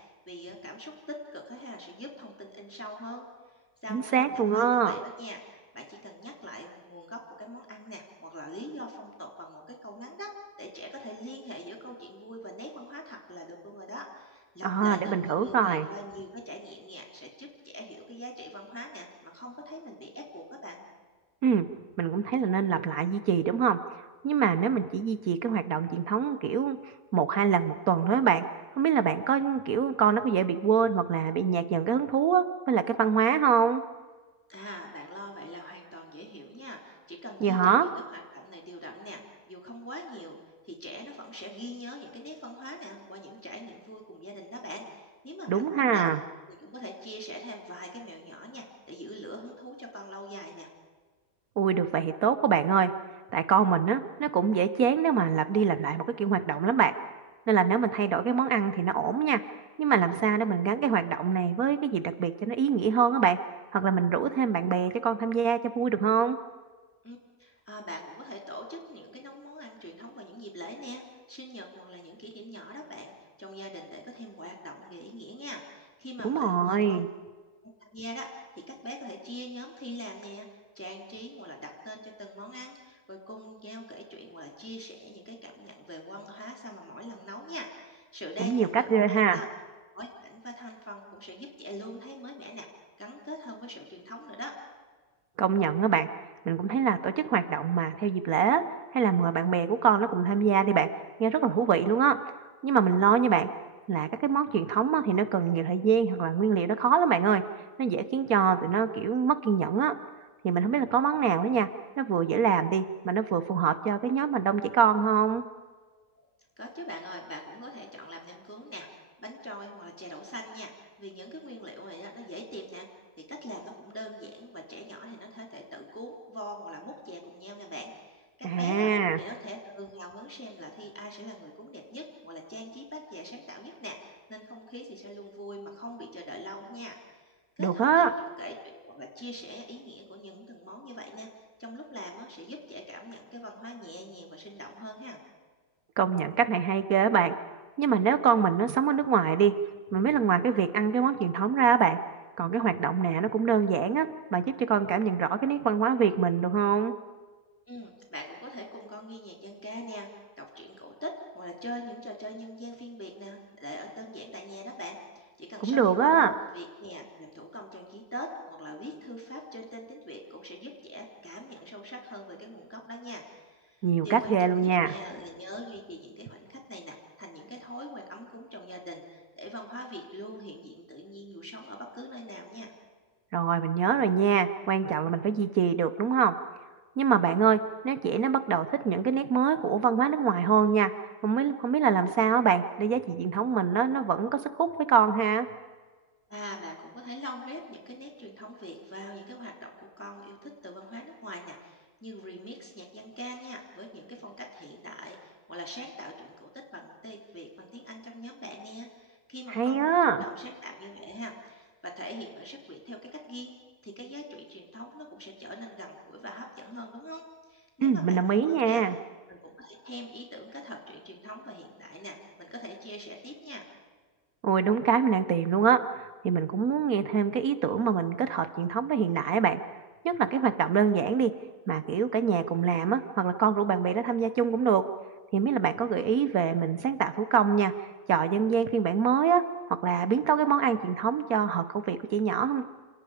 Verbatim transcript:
Vì á, cảm xúc tích cực á ha sẽ giúp thông tin in sâu hơn. Sau Chính mỗi lần xác gặp luôn á. như vậy đó nha, bạn chỉ cần nhắc lại nguồn gốc của cái món ăn nè, hoặc là lý do phong tục bằng một cái câu ngắn đó, để trẻ có thể liên hệ giữa câu chuyện vui và nét văn hóa thật là được luôn rồi đó. Lặp Ờ, lại để mình gần như thử nhiều lần coi. qua nhiều cái trải nghiệm nha, sẽ giúp trẻ hiểu cái giá trị văn hóa nè, mà không có thấy mình bị ép buộc các bạn. Ừm, mình cũng thấy là nên lặp lại duy trì, đúng hông? Nhưng mà nếu mình chỉ duy trì cái hoạt động truyền thống, kiểu, một hai lần một tuần thôi á bạn, hông biết là bạn có, kiểu, con nó có dễ bị quên hoặc là bị nhạt dần cái hứng thú á, với lại cái văn hóa hông? À, bạn lo vậy là hoàn toàn dễ hiểu nha. Chỉ cần Vậy duy trì hả? những cái hoạt động này đều đặn nè, dù không quá nhiều, thì trẻ nó vẫn sẽ ghi nhớ những cái nét văn hóa nè, qua những trải nghiệm vui cùng gia đình đó bạn. Nếu mà bạn Đúng muốn đó, ha. thì cũng có thể chia sẻ thêm vài cái mẹo nhỏ nha, để giữ lửa hứng thú cho con lâu dài nè. Ôi, được vậy thì tốt quá bạn ơi. Tại con mình á, nó cũng dễ chán nếu mà lặp đi lặp lại một cái kiểu hoạt động lắm bạn. Nên là nếu mình thay đổi cái món ăn thì nó ổn nha. Nhưng mà làm sao để mình gắn cái hoạt động này với cái gì đặc biệt cho nó ý nghĩa hơn á bạn? Hoặc là mình rủ thêm bạn bè cho con tham gia cho vui được không? Ừ. À, bạn cũng có thể tổ chức những cái nấu món ăn truyền thống vào những dịp lễ nè, sinh nhật hoặc là những kỷ niệm nhỏ đó bạn, trong gia đình để có thêm hoạt động về ý nghĩa nha. Khi mà Đúng bạn mời con rồi. tham gia đó, thì các bé có thể chia nhóm thi làm nè, trang trí hoặc là đặt tên cho từng món ăn, rồi cùng nhau kể chuyện hoặc là chia sẻ những cái cảm nhận về văn hóa sau mà mỗi lần nấu nha. Sự đa Cũng nhiều dạng về cách món ghê ăn ha. đó, bối cảnh và thành phần cũng sẽ giúp trẻ luôn thấy mới mẻ nè, gắn kết hơn với sự truyền thống nữa đó. Công nhận á bạn, mình cũng thấy là tổ chức hoạt động mà theo dịp lễ á, hay là mời bạn bè của con nó cùng tham gia đi bạn, nghe rất là thú vị luôn á. Nhưng mà mình lo nha bạn, là các cái món truyền thống á, thì nó cần nhiều thời gian hoặc là nguyên liệu nó khó lắm bạn ơi, nó dễ khiến cho tụi nó, kiểu, mất kiên nhẫn á. Thì mình không biết là có món nào đó nha, nó vừa dễ làm đi, mà nó vừa phù hợp cho cái nhóm mà đông trẻ con không? Có chứ bạn ơi, bạn cũng có thể chọn làm nem cuốn nè, bánh trôi hoặc là chè đậu xanh nha. Vì những cái nguyên liệu này đó, nó dễ tìm nè, thì cách làm nó cũng đơn giản và trẻ nhỏ thì nó có thể tự cuốn, vo hoặc là múc chè cùng nhau nè bạn. Các bé đó À, thì nó thể thường hào hứng xem là thi ai sẽ là người cuốn đẹp nhất hoặc là trang trí bát chè sáng tạo nhất nè, nên không khí thì sẽ luôn vui mà không bị chờ đợi lâu nha. Kết được hợp á. kể kể chuyện hoặc là chia sẻ ý nghĩa của những từng món như vậy nè, trong lúc làm á, sẽ giúp trẻ cảm nhận cái văn hóa nhẹ nhàng và sinh động hơn ha. Công nhận cách này hay ghê á bạn. Nhưng mà nếu con mình nó sống ở nước ngoài đi, mình biết là ngoài cái việc ăn cái món truyền thống ra á bạn, còn cái hoạt động nào nó cũng đơn giản á, mà giúp cho con cảm nhận rõ cái nét văn hóa Việt mình được không? Ừm, bạn cũng có thể cùng con nghe nhạc dân ca nè, đọc truyện cổ tích hoặc là chơi những trò chơi nhân gian phiên biệt nè, để ở đơn giản tại nhà đó bạn. Chỉ cần Cũng soi được gương á, Việt nè, làm thủ công trang trí Tết hoặc là viết thư pháp trên tên tiếng Việt cũng sẽ giúp trẻ cảm nhận sâu sắc hơn về cái nguồn gốc đó nha. nhiều Điều cách quan ghê trọng luôn nhất nha. nha là nhớ duy trì những cái khoảnh khắc này nè, thành những cái thói quen ấm cúng trong gia đình, để văn hóa Việt luôn hiện diện tự nhiên dù sống ở bất cứ nơi nào nha. Rồi mình nhớ rồi nha, quan trọng là mình phải duy trì được đúng không? Nhưng mà bạn ơi, nếu trẻ nó bắt đầu thích những cái nét mới của văn hóa nước ngoài hơn nha, không biết không biết là làm sao á bạn, để giá trị truyền thống mình nó nó vẫn có sức hút với con ha? À, bạn cũng có thể lồng ghép những cái nét truyền thống Việt vào những cái hoạt động của con yêu thích từ văn hóa nước ngoài nè, như remix nhạc dân ca nha, với những cái phong cách hiện đại, hoặc là sáng tạo truyện cổ tích bằng tiếng Việt bằng tiếng Anh trong nhóm bạn nè. Khi mà Hay con được chủ á, động sáng tạo như vậy ha, và thể hiện bản sắc Việt theo cái cách riêng, thì cái giá trị truyền thống nó cũng sẽ trở nên gần gũi và hấp dẫn hơn đúng không? Nếu ừm, mà mình bạn đồng ý muốn nha, nha. mình cũng có thể thêm ý tưởng kết hợp truyện truyền thống và hiện đại nè, mình có thể chia sẻ tiếp nha. Ôi, đúng cái mình đang tìm luôn á. Thì mình cũng muốn nghe thêm cái ý tưởng mà mình kết hợp truyền thống với hiện đại á bạn. Nhất là cái hoạt động đơn giản đi, mà kiểu cả nhà cùng làm á, hoặc là con rủ bạn bè đó tham gia chung cũng được. Thì hông biết là bạn có gợi ý về mình sáng tạo thủ công nha, trò dân gian phiên bản mới á, hoặc là biến tấu cái món ăn truyền thống cho hợp khẩu vị của trẻ nhỏ không?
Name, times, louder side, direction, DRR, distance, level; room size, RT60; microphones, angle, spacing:
voice 1, 0.0-3.3 3.5-20.8 34.5-40.4 40.6-46.0 46.5-50.7 67.0-77.0 77.6-89.5 89.9-92.7 93.0-94.5 116.6-118.9 119.2-122.9 123.3-145.2 157.7-160.1 160.4-182.7 196.3-213.0 213.3-213.6 213.8-218.8 219.3-223.7, equal, 10° left, 0 dB, 3.6 m, -43 dB
voice 2, 3.9-5.0 14.6-15.9 21.4-21.7 22.0-23.8 24.2-26.8 27.1-28.4 28.7-33.8 37.4-37.9 45.5-46.2 51.6-52.9 53.3-56.9 57.5-59.4 59.8-63.4 63.7-66.4 76.2-77.1 88.4-89.4 95.4-96.1 96.4-98.6 98.9-100.9 101.2-102.2 102.6-103.5 103.9-107.4 107.8-109.9 110.4-111.7 112.0-115.4 128.4-129.2 137.6-138.1 146.0-147.3 147.8-149.5 149.9-152.0 152.4-156.9 165.6-166.3 173.8-174.9 183.3-186.3 187.0-190.9 191.2-195.5 209.5-210.2 217.8-219.0 224.4-229.6 230.0-231.3 231.7-234.8 235.3-237.7 238.1-239.4 239.7-242.6, right 7 dB, 90° right, 12 dB, 1.4 m, -25 dB
27.5 x 27.0 x 5.0 m, 1.4 s
omnidirectional pair, 1.5 m